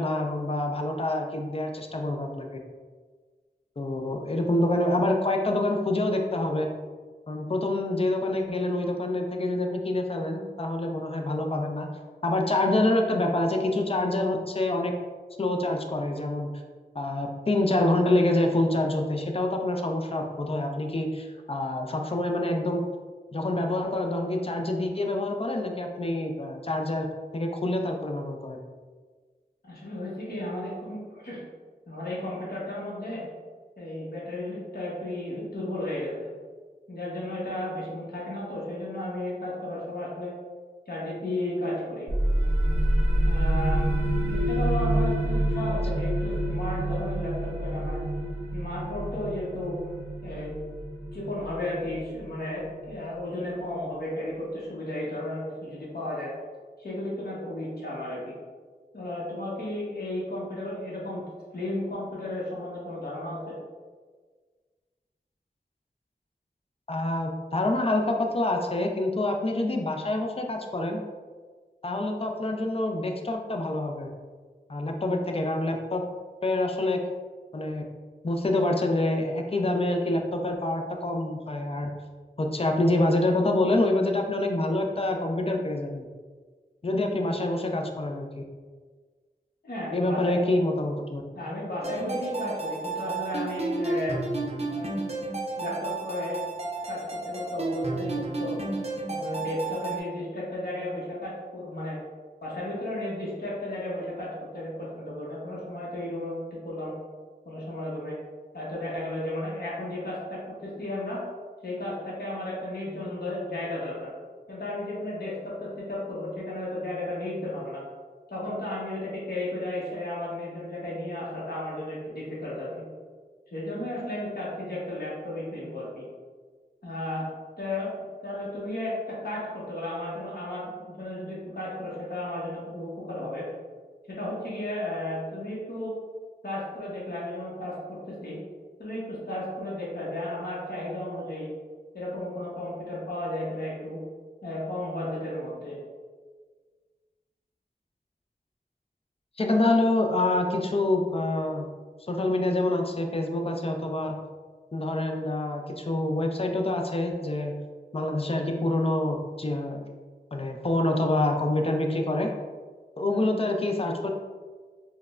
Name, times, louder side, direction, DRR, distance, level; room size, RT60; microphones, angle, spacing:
voice 1, 0.0-2.5 3.8-6.7 7.3-11.9 12.2-14.9 15.4-16.5 17.0-22.8 23.3-27.1 27.3-28.6 66.9-71.0 71.8-74.1 74.7-76.0 76.4-77.0 77.5-77.8 78.2-81.9 82.4-86.1 86.8-88.4 89.9-91.2 149.4-151.6 152.0-154.1 154.7-157.5 157.9-159.8 160.3-162.3 163.0-164.1, left 2 dB, 35° left, 3 dB, 0.4 m, -26 dB
voice 2, 29.6-31.4 31.9-33.3 33.8-36.3 36.9-40.3 40.9-42.1 43.2-43.8 44.2-48.0 48.5-49.8 50.2-50.5 51.1-56.3 56.8-58.4 58.9-61.2 61.5-63.6 89.6-90.4 91.3-94.2 94.6-95.0 95.6-96.4 96.9-98.6 99.1-102.0 102.4-106.9 107.4-108.2 108.5-111.2 111.6-114.1 114.5-117.8 118.3-122.8 123.5-126.1 126.8-127.3 127.6-127.9 128.2-133.5 134.1-135.9 136.4-138.4 138.8-141.5 141.9-144.0 144.4-145.8, left 1 dB, 60° left, -6 dB, 1.0 m, -34 dB
sound 1, 42.1-53.5, right 1 dB, 90° right, 0.6 m, -27 dB
sound 2, 91.8-100.0, right 3 dB, 35° right, 0.6 m, -32 dB
4.6 x 2.1 x 2.4 m, 1.5 s
wide cardioid pair, 55°, 18 cm